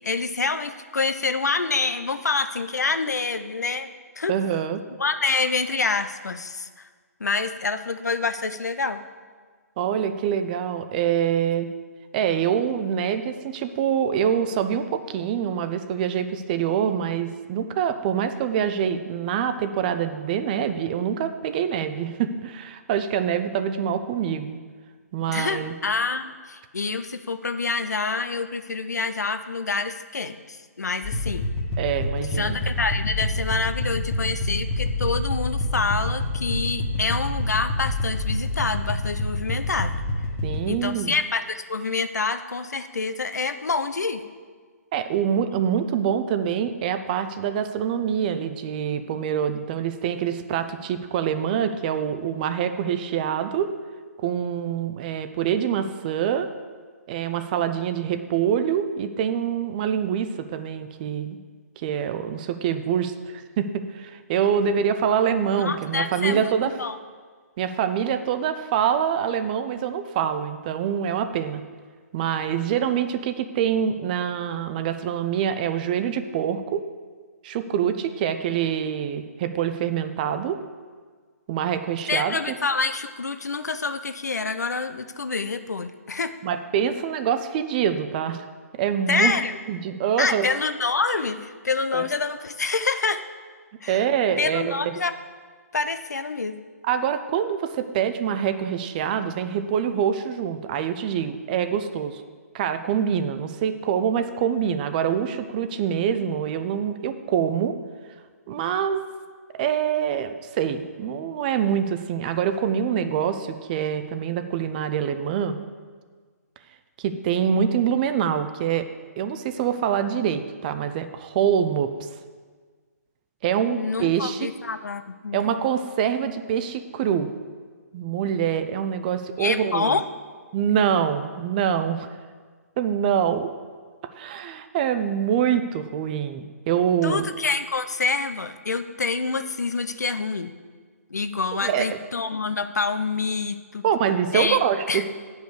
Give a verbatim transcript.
Eles realmente conheceram a neve, vamos falar assim, que é a neve, né. Aham. Uma neve entre aspas, mas ela falou que foi bastante legal. Olha, que legal. Eh, é, eu neve, assim, tipo, eu só vi um pouquinho, uma vez que eu viajei para o exterior, mas nunca por mais que eu viajei na temporada de neve, eu nunca peguei neve. Acho que a neve estava de mal comigo, mas Ah, eu se for para viajar, eu prefiro viajar para lugares quentes, mas assim, é, Santa imagino. Catarina deve ser maravilhoso de conhecer, porque todo mundo fala que é um lugar bastante visitado, bastante movimentado. Então, se é Sim. bastante movimentado, com certeza é bom de ir. É, o mui o muito bom também é a parte da gastronomia ali de Pomerode. Então eles têm aqueles prato típico alemã, que é o o marreco recheado com, eh, purê de maçã, eh, uma saladinha de repolho e tem um uma linguiça também que que é o não sei o que, Wurst. Eu deveria falar alemão, porque a Nossa, minha deve ser família toda muito bom. minha família toda fala alemão, mas eu não falo, então é uma pena. Mas geralmente o que que tem na, na gastronomia é o joelho de porco, chucrute, que é aquele repolho fermentado, o marreco Sempre recheado, ouvi com- falar em chucrute, nunca soube o que que era, agora eu descobri, repolho. mas pensa um negócio fedido, tá? É muito Sério? fedido. Ah, Aham. pelo nome? Pelo nome já dava pra É, pelo é, nome já é- parecendo mesmo. Agora, quando você pede marreco recheado, vem repolho roxo junto. Aí eu te digo, é gostoso. Cara, combina. Não sei como, mas combina. Agora, o chucrute mesmo, eu não, eu como, mas é, não sei, não, não é muito assim. Agora, eu comi um negócio que é também da culinária alemã, que tem muito em Blumenau, que é, eu não sei se eu vou falar direito, tá? Mas é Holmops. É um Nunca ouvi peixe, falar. é uma conserva de peixe cru. Mulher, é um negócio É horroroso. bom? Não, não, não. É muito ruim. Tudo que Eu. é em conserva, eu tenho uma cisma de que é ruim. Igual É, azeitona, palmito. pô, mas isso eu é, gosto.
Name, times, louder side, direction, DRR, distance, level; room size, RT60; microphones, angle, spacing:
voice 1, 0.0-3.9 4.2-4.4 5.0-6.9 7.2-9.0 25.3-31.5 32.3-39.9 40.7-44.2 65.6-67.0 82.1-86.3 89.1-89.6 90.2-93.2 93.8-94.0 94.4-95.1 95.7-96.5 123.8-125.5 129.4-130.0 137.0-140.5 141.1-143.8 144.3-144.6 144.9-145.0, left 4 dB, 80° left, 11 dB, 0.7 m, -27 dB
voice 2, 4.3-4.8 9.8-11.7 12.1-24.6 25.1-25.7 31.8-32.6 40.4-41.1 44.9-53.7 54.2-56.5 57.1-61.4 61.8-66.7 67.6-71.6 72.1-76.8 77.4-80.6 81.5-82.5 86.4-88.4 88.7-89.3 89.7-90.5 91.9-92.1 93.9-94.9 96.8-102.2 102.5-107.8 108.5-109.0 109.5-115.6 117.0-118.9 119.2-121.9 123.4-124.5 125.3-127.3 127.9-130.0 130.5-132.1 132.8-133.5 134.2-137.3 141.6-141.9 143.8-145.0, right 8 dB, 30° right, 10 dB, 0.6 m, -25 dB
sound 1, 31.0-40.7, left 2 dB, 15° left, 1.7 m, -27 dB
8.9 x 5.4 x 6.7 m, 1.5 s
figure-of-eight pair, 135°, 9 cm